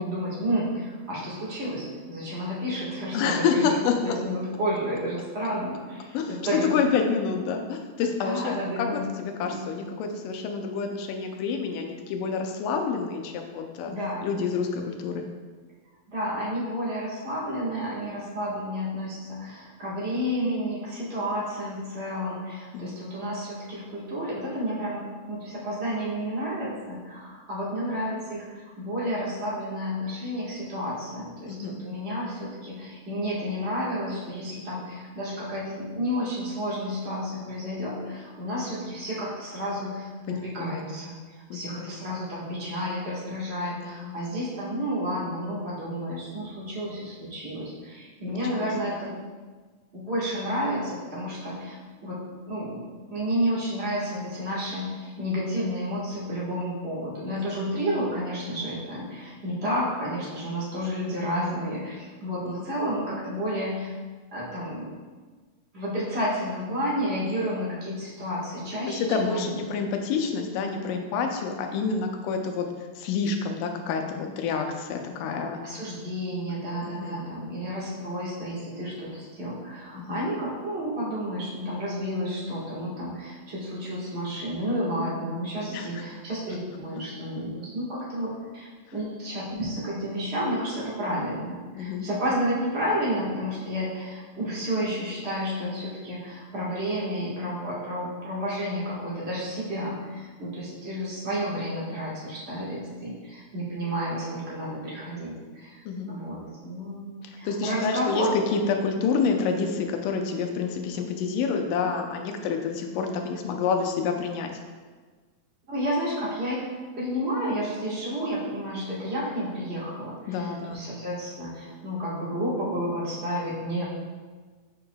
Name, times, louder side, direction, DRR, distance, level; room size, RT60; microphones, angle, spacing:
voice 1, 0.0-6.7 8.2-9.1 9.4-9.6 13.8-14.2 16.1-25.0 25.3-41.1 41.5-49.1 49.9-51.8 52.0-52.2 52.5-63.9 64.3-64.9 65.7-69.6 75.6-105.8 106.1-107.1 107.4-108.3 115.7-116.6 117.0-123.8, equal, 45° right, -7 dB, 0.8 m, -31 dB
voice 2, 3.1-4.2 6.1-13.9 14.2-15.2 22.7-23.0 31.5-31.8 40.3-40.7 41.5-41.8 43.7-44.2 48.3-49.0 57.5-57.7 67.2-67.5 68.9-72.7 73.0-75.6 76.8-77.3 79.9-80.2 85.7-85.9 91.8-92.1 105.9-106.1 107.4-114.5 120.3-120.8, left 5 dB, 85° left, 4 dB, 2.3 m, -28 dB
8.4 x 5.5 x 2.3 m, 1.4 s
omnidirectional pair, 3.7 m